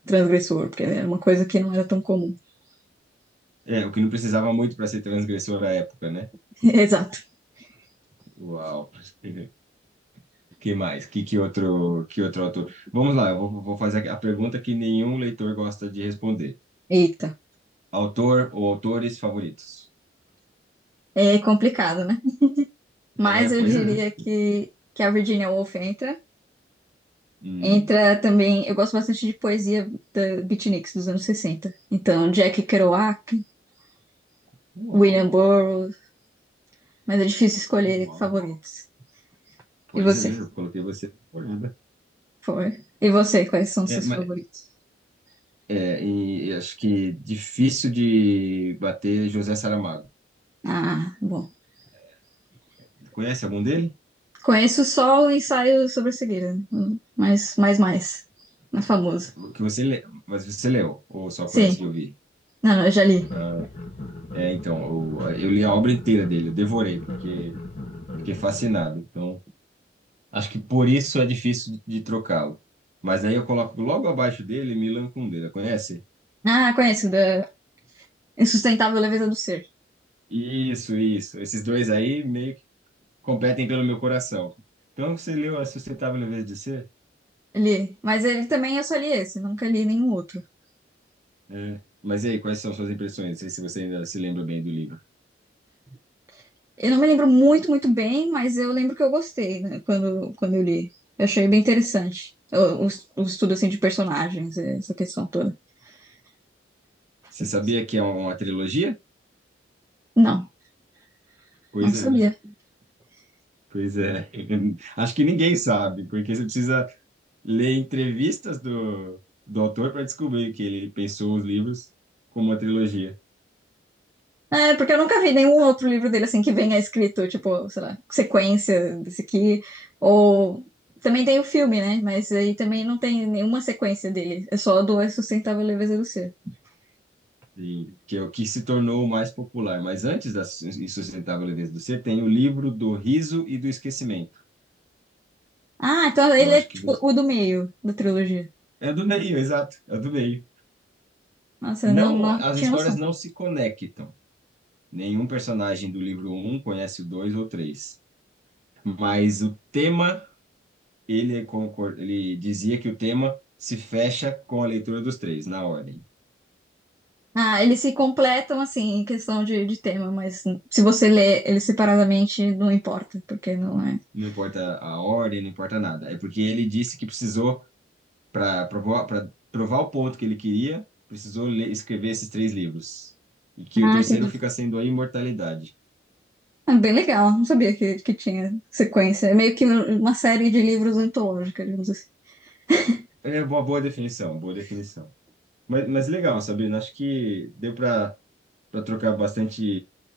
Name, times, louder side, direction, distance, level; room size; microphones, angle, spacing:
voice 1, 0.1-2.4 6.6-7.2 16.9-17.3 21.2-22.7 23.2-24.7 25.0-26.2 27.6-33.4 34.9-35.9 37.1-38.8 40.0-40.4 42.4-44.4 50.6-51.5 54.4-58.2 58.7-59.3 61.5-61.8 62.6-63.3 76.4-77.5 78.4-79.6 87.5-90.4 96.8-100.9 101.2-105.6 107.4-107.5 110.2-110.5 111.8-112.3 124.5-130.6 131.0-136.3 145.8-148.5 151.6-153.0 167.3-174.4 183.8-184.3 186.7-192.0 192.7-193.0, right 1 dB, 15° right, 0.4 m, -21 dB
voice 2, 3.7-6.3 8.4-9.5 10.6-16.5 17.9-19.8 23.2-24.0 27.4-27.9 34.8-35.2 37.9-38.3 39.9-41.1 41.3-41.7 43.9-44.3 45.7-50.0 53.1-53.9 59.4-62.1 63.3-63.7 64.3-67.6 68.2-69.4 70.3-72.6 73.0-76.0 80.3-82.5 83.2-84.5 85.0-86.8 91.5-95.0 107.3-108.9 111.7-112.2 113.7-116.9 117.4-119.2 119.5-121.9 122.4-123.1 137.6-144.3 146.4-146.9 148.8-150.4 151.9-154.1 154.9-157.9 158.8-160.3 161.1-163.4 163.6-166.0 174.1-177.6 178.3-180.8 181.1-183.1 183.6-185.7 193.2-195.1 195.7-198.1 198.7-199.8, right 1 dB, 40° right, 1.1 m, -25 dB
sound 1, 63.2-68.8, left 2 dB, 35° left, 0.9 m, -36 dB
5.5 x 2.8 x 3.2 m
head